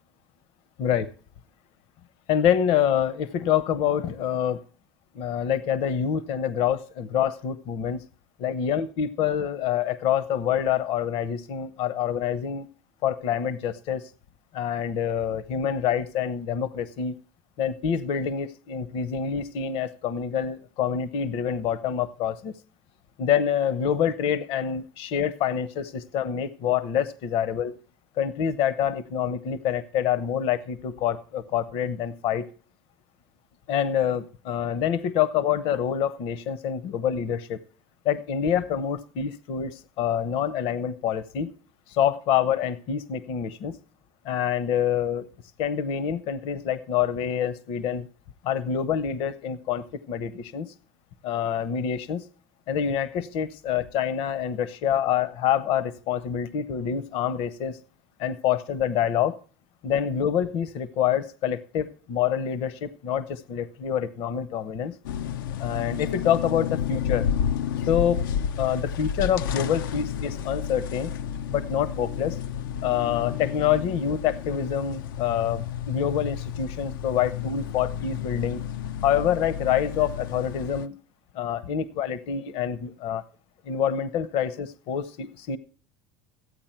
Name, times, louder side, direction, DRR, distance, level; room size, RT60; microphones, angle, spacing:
voice 1, 0.8-1.1 2.3-4.6 5.1-8.0 8.4-12.7 13.0-14.1 14.5-17.2 17.6-22.5 23.2-27.7 28.2-32.5 33.7-37.6 38.0-41.5 41.9-43.8 44.2-45.3 45.6-48.1 48.4-50.7 51.2-52.3 52.7-57.8 58.2-59.4 59.8-65.0 65.6-67.3 67.9-68.2 68.6-71.1 71.5-72.4 72.8-78.6 79.0-81.0 81.3-83.2 83.6-85.6, left 9 dB, 60° left, 17 dB, 0.8 m, -26 dB
sound 1, 65.0-80.9, left 8 dB, 80° left, 0.5 m, -31 dB
14.0 x 8.6 x 4.5 m, 0.41 s
hypercardioid pair, 85°, 11 cm